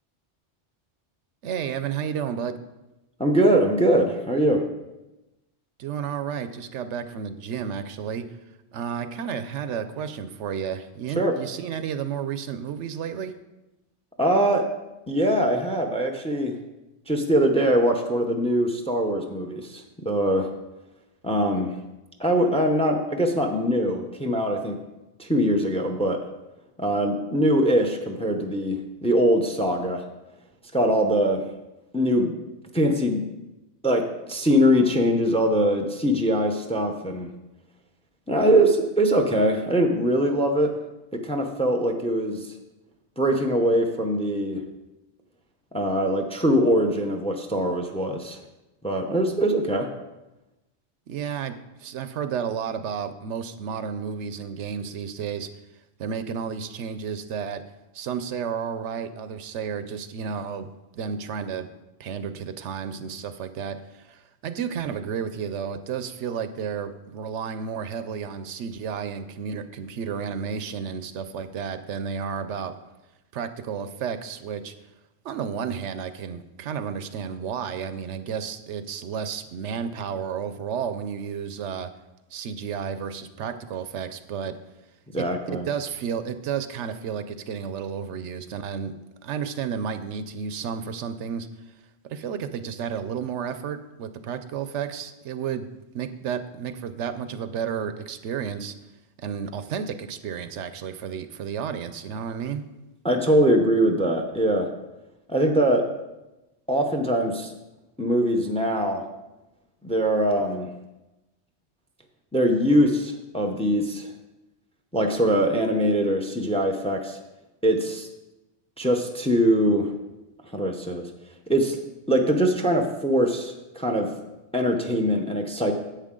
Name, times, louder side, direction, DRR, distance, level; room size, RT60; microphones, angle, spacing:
voice 1, 1.4-2.6 5.8-8.2 8.7-13.3 51.1-55.5 56.0-57.6 57.9-60.7 60.9-61.7 62.0-72.7 73.3-74.7 75.2-81.9 82.3-84.5 85.2-88.9 89.2-91.5 92.1-95.7 95.9-98.7 99.2-102.6, right 7 dB, 80° right, 11 dB, 0.9 m, -32 dB
voice 2, 3.2-4.7 11.2-11.3 14.2-14.7 15.1-16.6 17.1-20.5 21.2-21.7 22.2-24.8 25.2-26.2 26.8-30.0 30.7-31.5 31.9-32.4 32.7-33.3 33.8-37.3 38.3-40.8 41.1-42.5 43.2-44.6 45.7-48.4 48.8-49.9 85.1-85.7 103.0-104.7 105.3-105.9 106.7-107.5 108.0-109.1 109.8-110.7 112.3-114.1 114.9-117.2 117.6-118.1 118.8-119.9 120.5-121.1 121.5-121.8 122.1-124.1 124.5-125.7, equal, 5° left, 4 dB, 0.6 m, -22 dB
10.0 x 8.0 x 3.7 m, 1.0 s
omnidirectional pair, 1.2 m